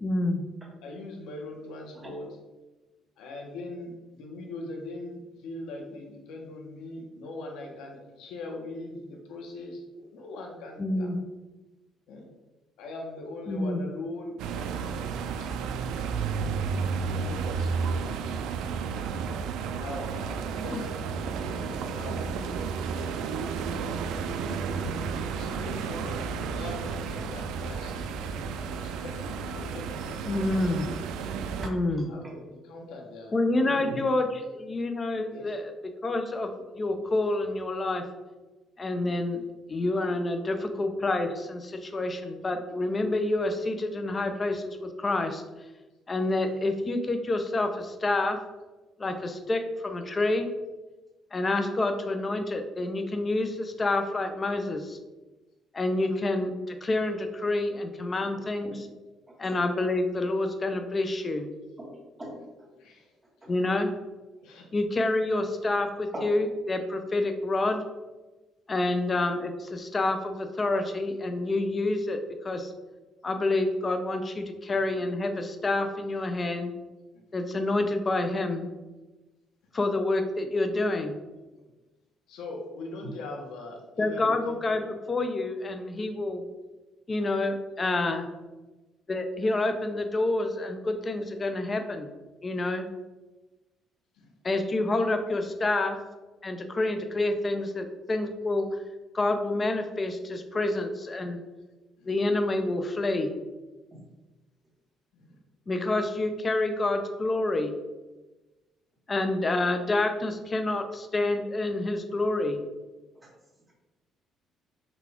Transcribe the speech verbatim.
Mm. I use my road transport. Again, the widows again feel like they depend on me. No one I can share with the process. No one can come. Mm. Eh? I am the only one Mm. alone. Mm. Mm. I've encountered that. Well, you know, George, you know Yes. that because of your call in your life, and then you are in a difficult place and situation. But remember, you are seated in high places with Christ, and that if you get yourself a staff, like a stick from a tree, and ask God to anoint it, then you can use the staff like Moses, and you can declare and decree and command things, and I believe the Lord's going to bless you. You know, you carry your staff with you, that prophetic rod, and um, it's the staff of authority, and you use it because I believe God wants you to carry and have a staff in your hand that's anointed by Him for the work that you're doing. So we don't have. Uh, so God will go before you, and He will, you know, uh, that He'll open the doors, and good things are going to happen. You know, as you hold up your staff and decree and declare things, that things will, God will manifest His presence, and the enemy will flee. Because you carry God's glory, and uh, darkness cannot stand in His glory.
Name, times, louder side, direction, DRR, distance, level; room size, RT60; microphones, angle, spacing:
voice 1, 0.0-0.4 10.8-11.2 13.5-13.8 20.7-20.8 30.2-30.9 31.6-32.1 33.3-35.7 36.0-38.0 38.8-39.4 39.7-45.4 46.1-48.4 49.0-50.5 51.3-55.0 55.7-58.9 59.4-61.5 63.5-63.9 64.7-67.8 68.7-72.7 73.2-76.7 77.3-78.7 79.7-81.2 84.0-86.5 87.1-88.3 89.1-92.1 92.4-92.9 94.4-96.0 96.4-98.8 99.1-101.4 102.0-103.3 105.7-107.7 109.1-112.6, left 2 dB, 20° left, 6 dB, 0.4 m, -28 dB
voice 2, 0.8-2.3 3.2-11.1 12.1-12.2 12.8-15.1 15.4-15.5 17.0-18.4 19.7-21.0 21.4-22.3 25.3-28.0 28.3-31.3 32.1-34.0 35.3-35.5 62.8-63.0 64.4-64.7 77.1-77.2 82.3-84.8 94.2-94.3 102.0-102.1 105.1-105.3, left 2 dB, 85° left, 1 dB, 0.9 m, -41 dB
sound 1, 14.4-31.7, right 5 dB, 80° right, 0.3 m, -32 dB
voice 3, 24.4-25.0 33.8-34.0 58.2-58.3 58.6-58.7 59.3-59.6 61.8-61.9 62.2-62.3 62.6-62.7 63.4-63.5 66.1-66.2 83.0-83.1 103.9-104.0 113.2-113.3, right 1 dB, 10° right, -4 dB, 1.1 m, -41 dB
5.8 x 2.3 x 3.4 m, 1.2 s
cardioid pair, 175°, 0 cm